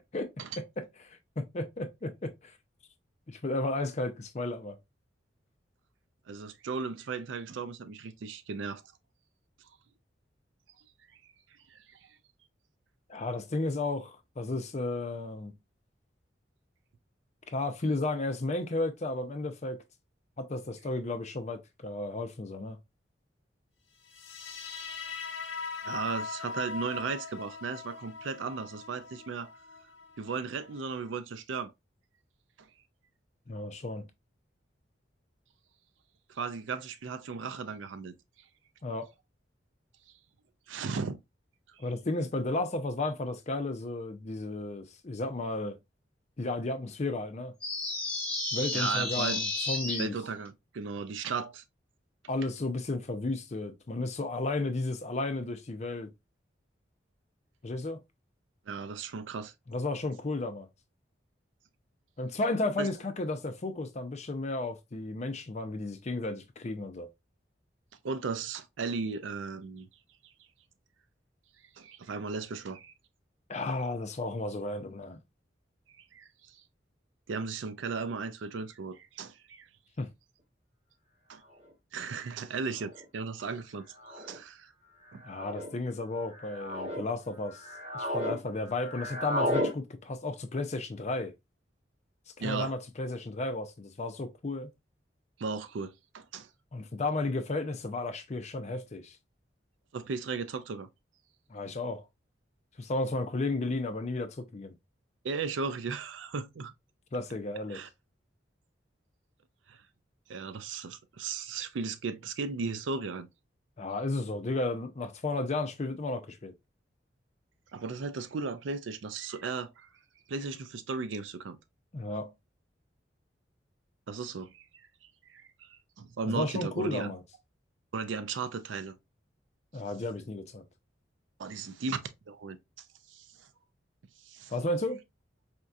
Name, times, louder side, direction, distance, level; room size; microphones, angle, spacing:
voice 1, 0.6-2.5 3.3-4.8 13.1-15.5 17.5-19.8 20.4-22.8 33.5-34.1 38.8-39.1 41.8-45.8 46.4-47.5 48.5-50.2 52.3-56.1 57.6-58.0 59.7-60.7 62.2-67.1 73.5-75.2 80.0-80.1 85.2-87.6 87.9-91.3 92.4-94.7 96.7-99.2 101.5-102.0 102.8-104.7 107.1-107.8 113.8-116.5 121.9-122.3 126.3-127.2 129.7-130.6 134.5-135.0, left 2 dB, 40° left, 0.5 m, -33 dB
voice 2, 6.3-8.8 11.7-12.1 25.8-29.5 30.2-31.7 32.6-32.7 36.3-38.1 40.7-41.2 48.7-49.4 50.0-51.6 58.7-59.5 62.8-62.9 68.0-69.9 71.8-72.9 76.1-76.6 77.3-79.7 81.3-81.4 81.9-84.7 85.1-85.2 92.4-92.7 95.4-96.5 99.9-100.9 105.2-106.7 107.7-107.9 109.7-109.8 110.3-113.3 117.7-119.9 120.3-121.6 124.1-124.6 125.3-127.1 127.9-129.0 131.4-133.5 134.2-134.5, right 4 dB, 90° right, 0.4 m, -36 dB
sound 1, 24.1-31.1, left 4 dB, 75° left, 0.8 m, -41 dB
sound 2, 47.6-50.0, left 2 dB, 5° left, 1.1 m, -32 dB
sound 3, 81.6-81.7 82.8-83.0 84.0-84.4 85.2-85.7 86.3-87.0 87.5-88.4 88.6-89.7, equal, 40° right, 1.5 m, -33 dB
4.3 x 2.6 x 2.3 m
head